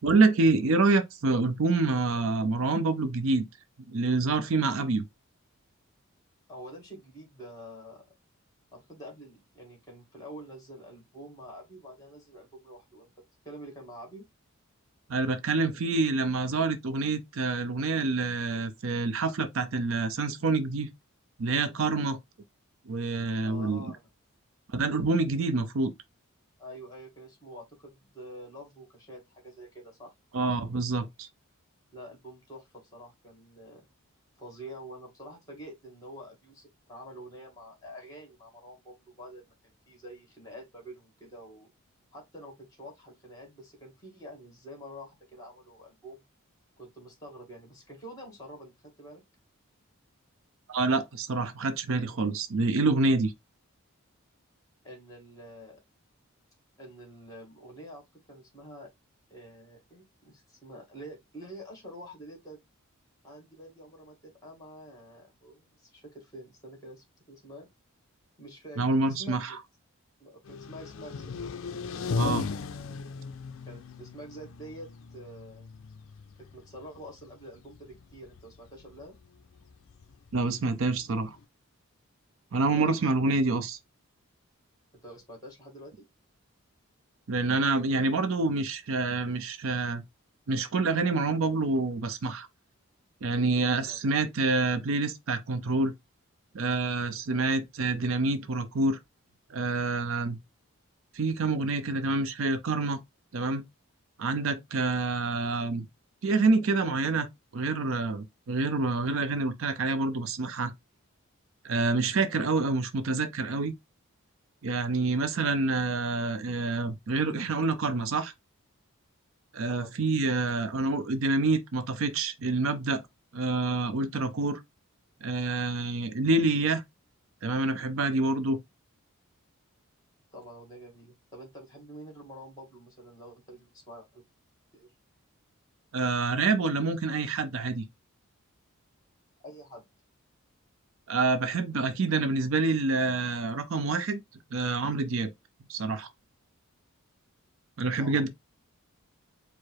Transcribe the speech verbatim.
بقول لك ايه ايه رأيك في ألبوم آه، مروان بابلو الجديد اللي ظهر فيه مع ابيو. هو ده مش الجديد ده. اعتقد ده قبل ال... يعني كان في الاول نزل البوم مع ابي وبعدها نزل البوم لوحده. انت بتتكلم اللي كان مع ابي. انا بتكلم فيه لما ظهرت اغنية آه، الاغنية اللي في الحفلة بتاعت السانسفونيك دي اللي هي كارما و... وال... اه، ده الألبوم الجديد المفروض. ايوه ايوه، كان اسمه اعتقد لاف وكاشات، حاجه زي كده، صح. اه بالظبط. لا، البوم تحفه بصراحه، كان آه، فظيع. وانا بصراحه اتفاجئت ان هو ابي يوسف عمل اغنيه مع اغاني مع مروان بابلو بعد ما كان في زي خناقات ما بينهم كده. وحتى لو كانتش واضحه الخناقات، بس كان في يعني ازاي مره واحده كده عملوا البوم. كنت مستغرب يعني، بس كان في اغنيه مسربه، انت خدت بالك؟ اه لا الصراحة ما خدتش بالي خالص، دي ايه الأغنية دي؟ ان ال ان الاغنيه اعتقد كان اسمها آه، ايه، نسيت اسمها، اللي هي اللي هي اشهر واحده، اللي هي بتاعت عندي بادي عمرها ما تبقى معاه. بس مش فاكر فين، استنى كده افتكر اسمها. مش انا أول فاكر، مرة اسمعها. اسمها كان اسمها اسمها اه. كانت اسمها ذات ديت. آه، كانت متسربه اصلا قبل الالبوم ده بكتير. انت ما سمعتهاش قبلها؟ لا ما سمعتهاش صراحة، انا أول مرة لا، اسمع الأغنية دي اصلا. انت ما سمعتهاش لحد دلوقتي. لان انا يعني برضو مش آه، مش آه، مش كل اغاني مروان بابلو بسمعها. يعني اه، سمعت آه، بلاي ليست بتاع كنترول. آه، سمعت آه، ديناميت وراكور. آه، في كام أغنية كده كمان مش فاكر كارما. تمام. عندك آه، في أغاني كده معينة غير آه، غير غير الأغاني اللي قلت لك عليها برضو بسمعها. آه، مش فاكر أوي أو مش متذكر أوي. يعني مثلا آه، آه، غير إحنا قلنا كارما صح؟ آه، اه، في آه، أنا قل- ديناميت ما طفتش المبدأ. آه، قلت راكور. آه، ليليا. تمام انا بحبها دي برضه. طبعا اغنيه جميله. طب انت بتحب مين غير مروان بابلو مثلا، لو انت مش بتسمع له كتير؟ آه راب ولا ممكن اي حد عادي؟ اي حد. آه بحب اكيد، انا بالنسبه لي ال- آه، رقم واحد آه عمرو دياب بصراحه. انا بحب طبعا. جدا.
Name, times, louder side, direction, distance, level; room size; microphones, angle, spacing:
voice 1, 0.0-3.4 3.9-5.0 15.1-20.9 21.4-22.2 22.9-23.9 24.7-25.9 30.3-31.3 50.7-53.3 68.8-69.6 72.2-72.5 80.3-81.4 82.5-83.8 87.3-90.0 90.5-92.5 93.2-95.9 96.5-99.0 99.5-100.4 101.1-103.0 103.3-103.6 104.2-105.9 106.2-107.3 107.5-110.7 111.6-113.7 114.6-118.3 119.5-123.0 123.3-124.6 125.2-126.8 127.4-128.6 135.9-137.8 141.1-144.2 144.5-145.3 145.7-146.1 147.8-148.3, right 3 dB, 65° right, 0.5 m, -27 dB
voice 2, 6.5-8.0 8.7-13.1 13.4-14.3 23.4-24.0 26.6-30.1 31.9-33.9 34.4-39.5 39.9-41.7 42.1-46.2 46.8-49.2 54.8-55.8 56.8-58.9 59.3-62.6 63.2-67.7 68.4-69.6 70.2-71.3 73.6-75.7 76.4-79.2 82.7-82.9 84.9-86.1 93.8-94.0 112.3-112.5 119.7-119.9 130.3-134.2 134.7-134.9 139.4-139.9 148.0-148.3, equal, 15° left, 1.9 m, -47 dB
sound 1, 70.4-81.4, left 4 dB, 60° left, 0.4 m, -38 dB
4.6 x 2.0 x 4.6 m
head